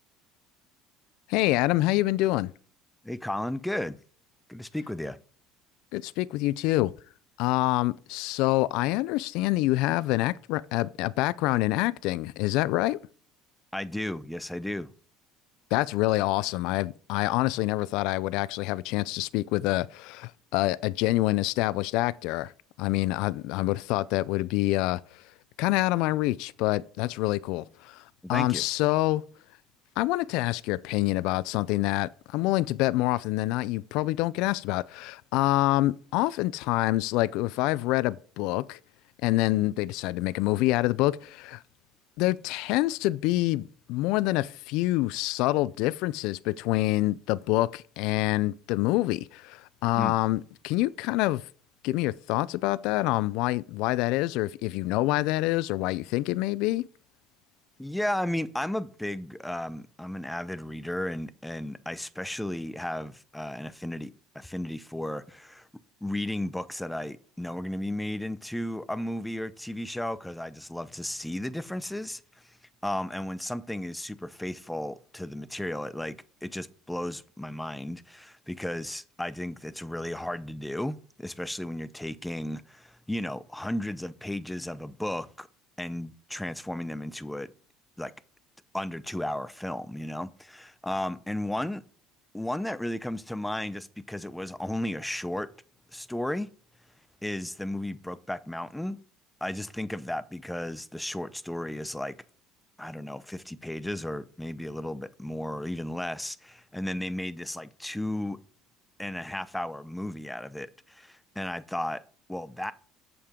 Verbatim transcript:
Hey Adam, how you been doing? Hey, Colin. Good. Good to speak with you. Good to speak with you too. Um, so I understand that you have an act a, a background in acting. Is that right? I do. Yes, I do. That's really awesome. I I honestly never thought I would actually have a chance to speak with a a, a genuine established actor. I mean, I I would have thought that would be uh, kind of out of my reach, but that's really cool. Um, Thank you. so I wanted to ask your opinion about something that I'm willing to bet more often than not you probably don't get asked about. Um, oftentimes, like if I've read a book and then they decide to make a movie out of the book, there tends to be more than a few subtle differences between the book and the movie. Hmm. Um, can you kind of give me your thoughts about that on why why that is, or if, if you know why that is, or why you think it may be? Yeah, I mean, I'm a big, um, I'm an avid reader, and and I especially have uh, an affinity affinity for reading books that I know are going to be made into a movie or T V show because I just love to see the differences. Um, and when something is super faithful to the material, it like it just blows my mind because I think it's really hard to do, especially when you're taking, you know, hundreds of pages of a book and transforming them into a like under two hour film, you know? Um, and one one that really comes to mind just because it was only a short story is the movie Brokeback Mountain. I just think of that because the short story is like, I don't know, fifty pages or maybe a little bit more or even less. And then they made this like two and a half hour movie out of it. And I thought, well, that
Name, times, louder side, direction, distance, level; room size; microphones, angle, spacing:
voice 1, 1.3-2.5 5.9-6.9 7.4-13.0 15.7-22.5 22.8-25.2 25.6-28.0 28.3-29.2 30.0-38.8 39.2-41.6 42.2-51.4 51.8-56.8, left 18 dB, 75° left, 0.4 m, -26 dB
voice 2, 3.0-4.0 4.5-5.2 13.7-14.9 28.2-28.6 50.0-50.1 57.8-65.7 66.0-72.5 72.8-85.5 85.8-87.5 88.0-88.1 88.7-91.8 92.3-95.5 95.9-96.5 97.2-99.0 99.4-102.2 102.8-108.4 109.0-112.0 112.3-112.7, left 1 dB, 5° left, 0.6 m, -34 dB
8.5 x 6.8 x 3.7 m
supercardioid pair, 95°, 0 cm